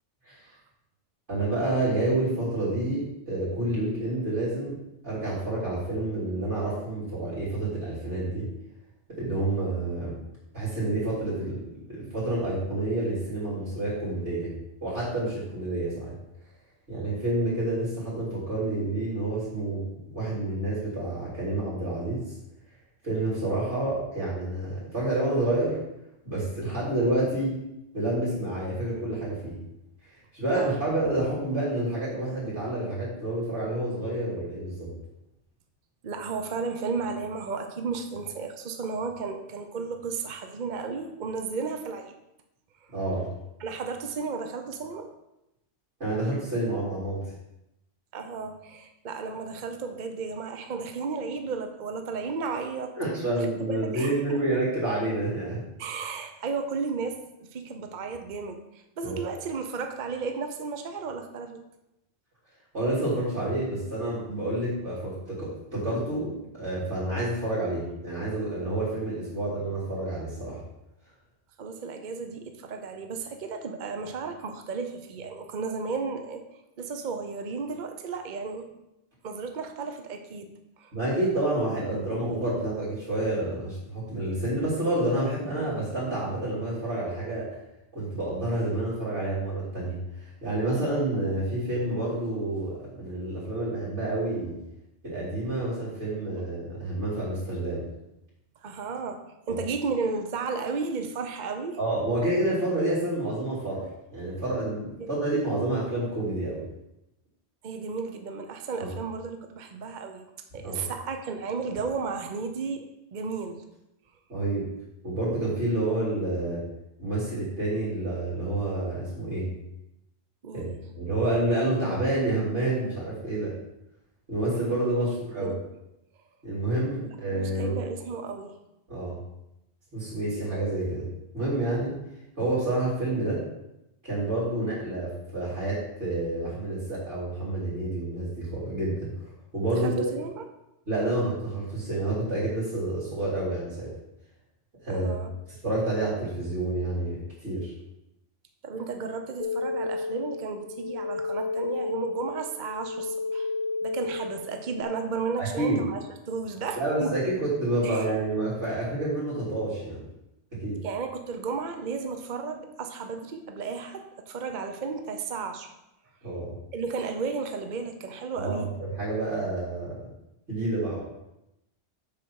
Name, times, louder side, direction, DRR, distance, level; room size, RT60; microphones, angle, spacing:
voice 1, 1.3-4.8 5.0-8.5 9.2-10.1 10.5-11.6 11.9-14.5 14.8-16.1 16.9-19.8 20.1-22.2 23.0-25.8 26.3-27.5 27.9-29.6 30.3-34.9 42.9-43.3 46.0-47.3 53.0-55.6 59.0-59.2 62.7-70.6 80.9-87.5 87.9-94.6 95.0-97.8 99.5-99.6 101.8-106.6 108.8-108.9 110.6-110.9 114.3-114.7 115.0-116.6 117.0-119.5 120.5-120.7 120.9-123.5 124.3-125.5 126.4-127.8 128.9-129.2 129.9-131.1 131.3-131.9 132.4-133.4 134.0-139.1 139.5-139.9 140.9-143.9 144.8-145.1 145.5-147.7 155.4-155.8 156.8-160.0 160.6-160.8 166.2-166.5 168.4-170.0 170.5-171.0, right 2 dB, 80° right, -10 dB, 3.7 m, -29 dB
voice 2, 36.0-42.1 42.8-42.9 43.6-45.1 48.1-52.9 53.6-54.6 55.8-61.6 71.6-76.4 76.8-78.7 79.2-80.5 80.8-80.9 98.6-99.2 99.5-101.8 105.0-105.2 107.6-110.2 110.5-113.6 120.4-120.7 125.4-125.6 127.0-128.6 139.7-140.4 144.9-145.3 148.6-153.5 153.8-156.0 156.3-157.2 157.8-158.1 160.8-165.7 166.7-168.7, right 5 dB, 45° right, 6 dB, 0.8 m, -34 dB
sound 1, 149.4-154.8, left 3 dB, 60° left, 1.0 m, -32 dB
8.1 x 6.7 x 4.7 m, 0.88 s
omnidirectional pair, 1.2 m